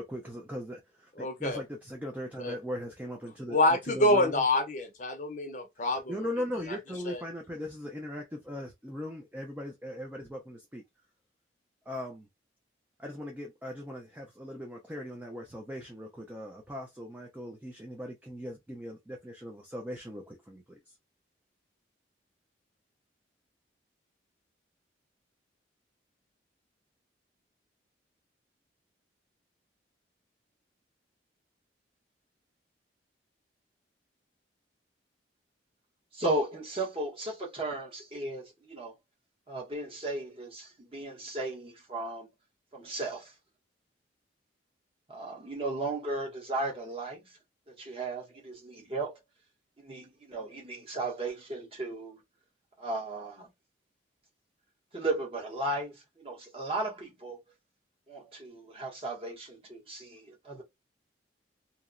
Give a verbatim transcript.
quick because because okay. that's like the second or third time that word has came up into the. Well, I could go room. in the audience. I don't mean no problem. No, no, no, no. You're totally fine up here. This is an interactive uh, room. Everybody's everybody's welcome to speak. Um, I just want to get. I just want to have a little bit more clarity on that word salvation, real quick. Uh, Apostle, Michael, Lakeisha, anybody? Can you guys give me a definition of a salvation, real quick, for me, please? So, in simple simple terms, is you know, uh, being saved is being saved from from self. Um, you no longer desire the life that you have. You just need help. You need you know you need salvation to uh, to live a better life. You know, a lot of people want to have salvation to see other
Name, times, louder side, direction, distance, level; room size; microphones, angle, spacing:
voice 1, 0.0-3.6 3.9-4.4 5.8-10.8 11.9-12.3 13.0-20.8, equal, 10° right, 0.4 m, -39 dB
voice 2, 1.2-1.6 2.4-2.6 3.5-6.1 6.7-6.8 7.1-7.2, left 1 dB, 40° left, 0.6 m, -27 dB
voice 3, 36.1-38.9 39.5-42.3 42.7-43.3 45.1-47.4 47.7-49.2 49.8-52.2 52.8-53.5 54.9-57.4 58.1-60.6, right 2 dB, 30° right, 0.9 m, -35 dB
2.8 x 2.0 x 2.4 m
head